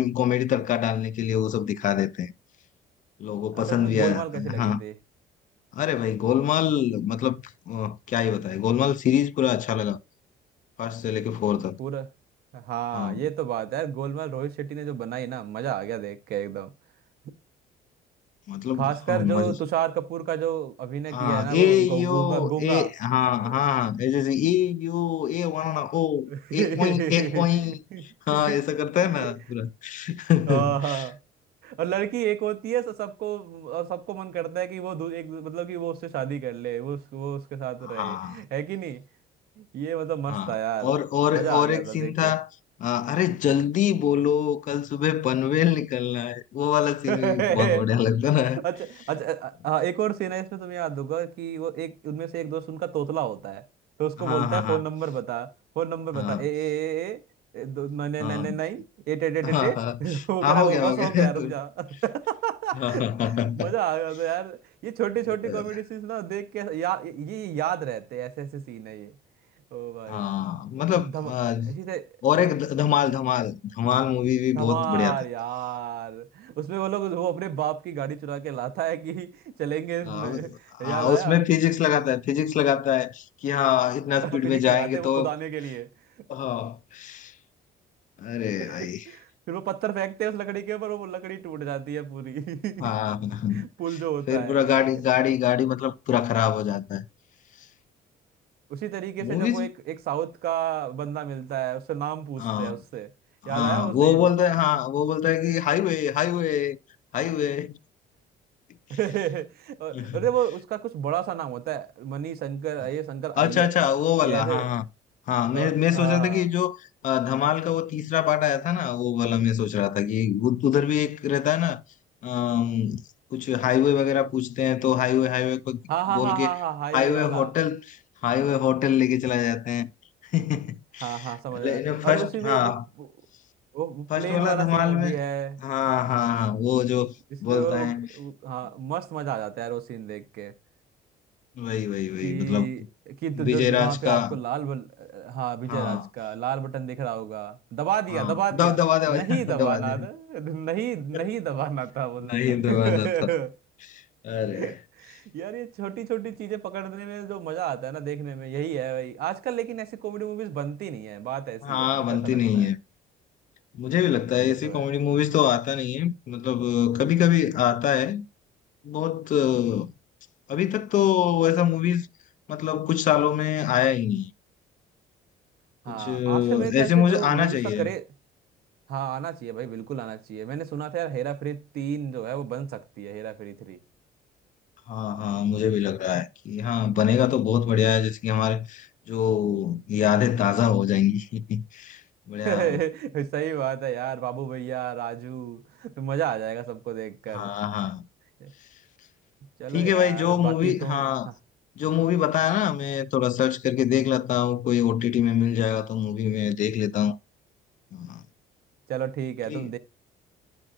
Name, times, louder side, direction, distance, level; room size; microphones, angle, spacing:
voice 1, 0.0-2.3 3.2-4.8 5.7-10.0 10.8-11.8 12.9-13.2 18.5-19.5 21.1-31.0 37.8-38.4 40.3-40.5 40.8-42.5 42.8-48.6 54.2-54.8 56.1-56.4 58.2-58.6 59.4-60.0 60.4-61.5 62.8-63.7 65.4-65.6 70.1-71.7 72.2-75.2 80.1-80.5 80.8-85.3 86.3-87.3 88.2-89.0 92.8-93.7 94.3-97.1 99.2-99.7 102.4-102.8 103.4-106.8 107.1-107.7 109.9-110.2 113.4-114.8 115.3-116.8 117.0-121.8 122.2-123.0 123.3-125.8 126.1-126.5 126.9-129.9 130.3-131.4 131.6-132.8 134.1-135.2 135.6-137.1 137.4-138.1 141.6-142.7 143.4-144.4 145.7-146.1 148.1-150.1 151.1-151.3 152.3-153.1 153.9-154.7 161.6-162.8 163.8-168.3 168.8-169.9 170.5-172.1 172.5-174.3 175.9-177.9 184.9-192.0 192.3-192.8 197.3-198.0 199.7-201.3 201.8-207.2 207.9-208.2 209.5-209.7, left 11 dB, 50° left, 0.4 m, -24 dB
voice 2, 3.5-4.9 11.8-12.1 12.5-16.7 18.7-22.9 23.4-23.5 26.3-28.0 28.3-28.6 29.2-29.3 30.5-31.2 31.6-39.0 39.6-40.9 41.3-42.3 47.1-47.8 48.6-53.6 54.0-55.5 55.8-57.2 57.5-63.1 63.5-64.6 64.8-69.1 69.7-70.3 70.9-71.3 71.7-72.0 74.5-81.4 81.9-82.0 84.2-85.9 88.6-92.9 93.5-94.6 98.7-103.1 103.5-104.2 108.9-113.7 114.2-114.7 115.5-116.5 125.9-127.5 131.0-132.7 133.7-135.6 137.5-140.5 142.2-142.8 143.2-148.8 149.1-153.5 154.5-162.6 164.4-164.9 175.9-178.0 178.9-183.8 192.4-197.5 198.4-198.5 199.6-201.1 208.9-209.8, right 11 dB, 65° right, 0.7 m, -30 dB
10.0 x 6.1 x 2.5 m
cardioid pair, 110°, 17 cm